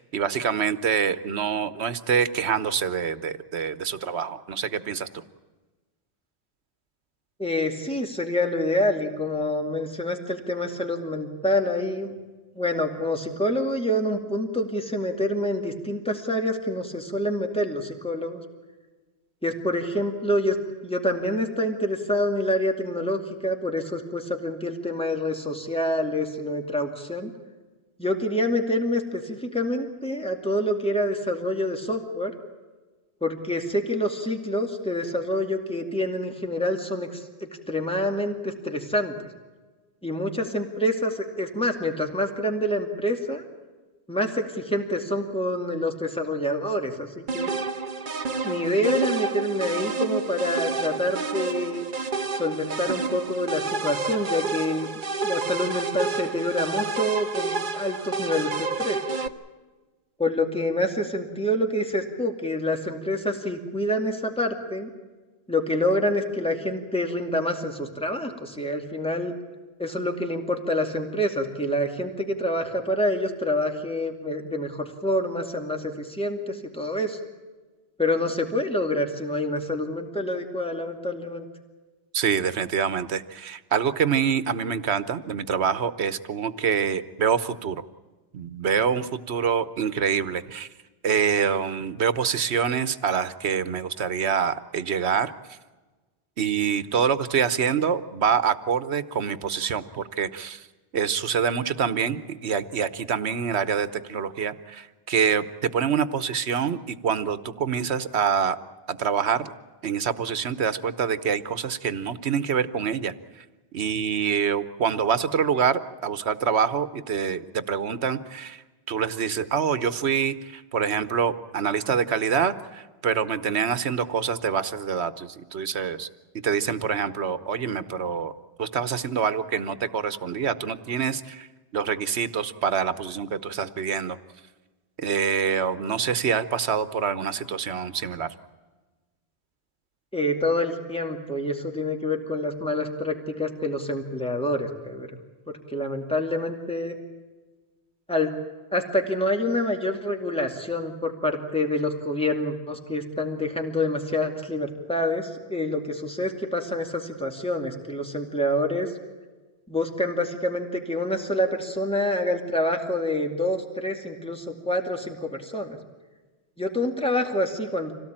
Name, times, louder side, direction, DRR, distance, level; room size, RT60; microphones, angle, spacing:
voice 1, 0.0-5.2 82.1-87.8 88.3-90.7 91.0-95.6 96.4-100.7 100.9-108.6 108.9-109.5 109.8-113.1 113.7-118.6 118.9-126.1 126.4-128.3 128.6-131.5 131.7-134.2 135.0-138.3, right 7 dB, 90° right, 14 dB, 1.3 m, -26 dB
voice 2, 7.4-12.1 12.6-18.4 19.4-20.6 20.8-27.3 28.0-32.3 33.2-39.1 40.0-43.5 44.1-47.5 48.4-51.8 52.3-54.9 55.2-59.0 60.2-64.9 65.5-69.3 69.8-77.2 78.0-81.5 140.1-145.1 145.7-146.9 148.1-148.3 148.7-158.9 159.7-165.8 166.6-167.9, left 1 dB, 5° left, 3 dB, 2.4 m, -27 dB
sound 1, 47.3-59.3, right 4 dB, 50° right, 1.1 m, -29 dB
26.0 x 17.5 x 8.8 m, 1.3 s
omnidirectional pair, 1.1 m